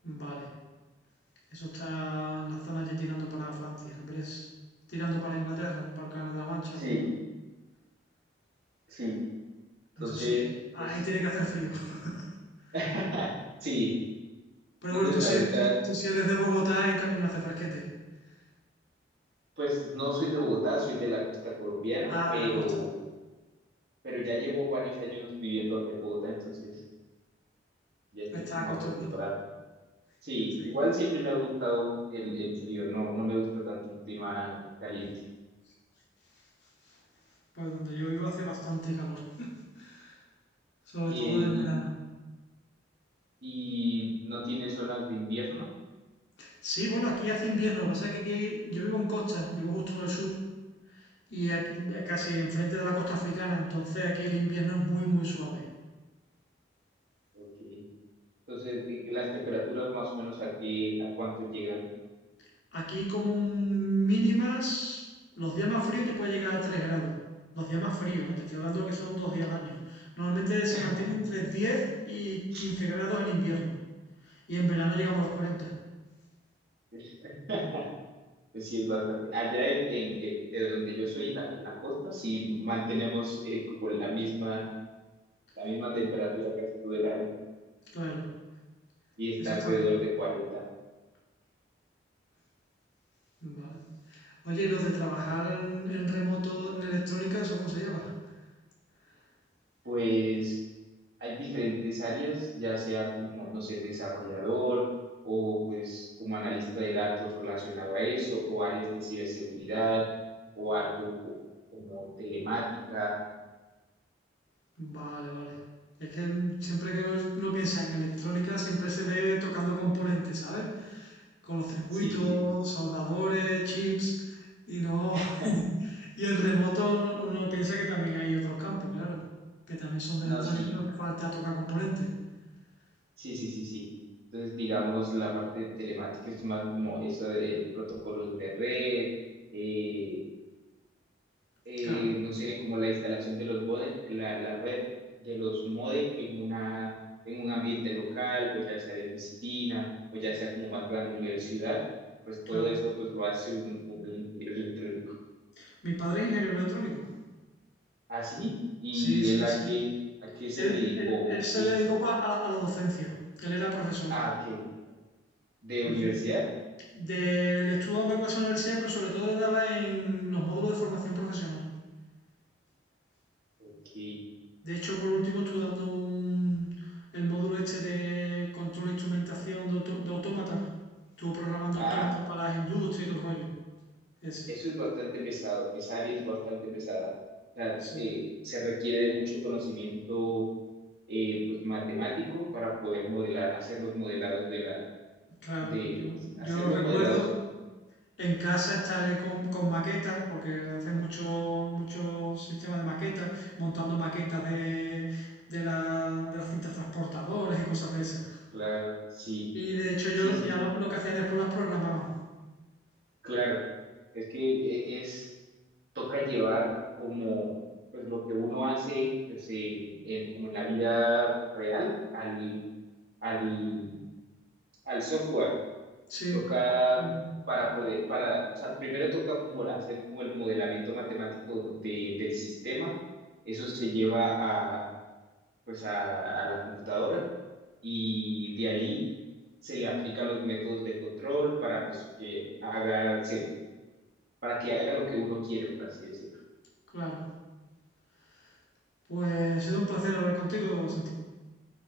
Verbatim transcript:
Vale. Eso está en la zona ya tirando para Francia, ¿crees? Tirando para Inglaterra, para Canal de la Mancha. Sí. Sí. Entonces, ahí pues, tiene que hacer frío. Sí. Pero bueno, tú si, tú si eres de Bogotá, en cambio no hace fresquete. Pues no soy de Bogotá, soy de la costa colombiana, ah, pero, pero ya llevo varios años viviendo en Bogotá, entonces ya estoy está acostumbrado. Sí, igual siempre me ha gustado el, el frío, no, no me gusta tanto el clima caliente. Pues donde yo vivo hace bastante calor, sobre todo en verano. ¿Y no tienes zonas de invierno? Sí, bueno, aquí hace invierno, lo que pasa es que aquí, yo vivo en costa, vivo justo en el sur, y aquí, casi enfrente de la costa africana, entonces aquí el invierno es muy, muy suave. Ok. Entonces, ¿las temperaturas más o menos aquí a cuánto llegan? Aquí como mínimas, los días más fríos te puede llegar a tres grados. Los días más fríos, te estoy hablando que son dos días al año. Normalmente se mantiene entre diez y quince grados en invierno. Y en verano llegamos a los cuarenta. Pues sí, es bastante. Allá en, en, de donde yo soy, en la, en la costa, sí mantenemos eh, como la misma, la misma temperatura casi todo el año. Claro. Y está alrededor de cuarenta. Vale. Oye, ¿y los de trabajar en, en remoto en electrónica, eso cómo se llama? Pues hay diferentes áreas, ya sea como, no sé, desarrollador o pues como analista de datos relacionado a eso, o áreas de ciberseguridad, o algo co- como telemática. Vale, vale. Es que siempre que uno uno piensa en electrónica, siempre se ve tocando componentes, ¿sabes? Con los Sí, circuitos, soldadores, chips, y no. Y en remoto uno, uno piensa que también hay otros campos, claro, que también son de no, electrónica, sí, pero falta tocar componentes. sí, sí, sí, sí. Entonces, digamos, la parte telemática es más como eso de protocolos de red, eh, Claro, eh, no sé, como la instalación de los modems, la, la red de los modems en una, en un ambiente local, pues ya sea de oficina, o ya sea como más grande universidad, pues todo claro. eso pues lo hace un, un ingeniero electrónico. Mi padre es ingeniero electrónico. ¿Ah, sí? Sí, ¿Y él sí, a sí. qué, a qué se Él, él- dedicó él o se qué? dedicó pa- a, a la docencia. Él era profesor. Ah, ok. ¿De Ujú. universidad? Del estudio de clase en la universidad, pero sobre todo daba en los módulos de formación profesional. Ok. De hecho, por último, estuve dando un- el módulo este de control e instrumentación de, auto- de autómatas. Estuve programando Ah, autómatas para las industrias y todo el rollo. Ese. eso es bastante pesado, esa área es bastante pesada. O sea, Sí. eh, se requiere de mucho conocimiento eh, pues, matemático para poder modelar, hacer los modelados de la, Claro, de, yo, yo hacer lo los modelados. recuerdo. En casa estaré con, con maquetas, porque hacen mucho, mucho sistema de maquetas, montando maquetas de, de, la- de las cintas transportadoras y cosas de esas. Claro, sí, Y de hecho yo sí, lo, ya sí, lo, lo que hacía después las programaba. claro. Es que eh, es, toca llevar como pues lo que uno hace pues, eh, en, como en la vida real al, al, al software. Sí, Toca mm, para poder, para, o sea, primero toca como la- hacer como el modelamiento matemático de, del sistema. Eso se lleva a, pues a, a la computadora y de ahí se le aplican los métodos de control para pues, que haga, se- para que haga lo que uno quiere, por así decirlo. claro. Pues ha sido un placer hablar contigo, Santi.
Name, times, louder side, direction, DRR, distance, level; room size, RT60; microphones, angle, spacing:
voice 1, 0.0-0.5 1.5-4.5 4.9-7.1 10.0-10.5 10.7-12.3 14.8-17.9 22.1-22.8 28.3-29.1 30.6-30.7 37.5-40.2 40.9-41.9 46.4-50.4 51.3-55.6 62.7-65.0 65.4-67.2 67.5-73.8 74.5-75.7 87.9-88.2 89.4-89.9 93.4-93.8 94.1-98.1 114.8-115.6 116.0-129.2 129.7-132.1 141.8-142.1 152.5-152.7 155.6-157.0 158.9-159.7 160.6-164.1 165.8-166.1 166.9-171.6 174.6-180.7 181.2-183.5 184.2-184.5 187.8-188.1 195.4-197.3 198.2-208.4 209.5-212.1 226.1-226.4 227.0-227.2 246.9-247.2 249.1-251.1, right 1 dB, 75° left, -4 dB, 2.3 m, -31 dB
voice 2, 8.9-9.2 10.0-10.5 10.8-11.0 12.7-13.3 13.6-14.0 14.9-15.8 19.6-22.9 24.0-26.7 28.1-28.3 28.6-28.7 29.0-29.3 30.2-35.1 41.1-41.7 43.4-45.7 57.3-57.8 58.5-61.8 70.7-70.9 72.5-72.6 76.9-77.9 78.5-84.6 85.6-87.3 89.2-90.6 99.8-100.6 101.2-104.8 105.2-110.0 110.6-111.3 111.7-112.6 112.9-113.1 122.0-122.4 125.1-125.5 130.2-130.7 133.2-133.8 134.3-139.1 139.5-140.2 141.7-144.8 145.2-146.9 147.2-149.8 150.1-151.8 152.3-155.0 158.1-158.5 158.8-160.0 160.3-161.7 164.1-164.6 165.6-166.5 173.6-174.2 181.7-182.3 184.5-187.1 187.6-190.4 191.1-194.9 195.6-197.2 208.5-209.5 210.2-210.5 213.2-213.6 214.1-215.2 215.9-217.6 217.9-222.6 223.2-224.0 224.8-225.5 226.3-227.0 227.5-232.9 233.4-234.9 235.7-237.2 237.8-239.0 239.6-243.4 244.4-246.3, right 1 dB, 60° right, -5 dB, 2.3 m, -32 dB
8.7 x 6.3 x 3.3 m, 1.2 s
head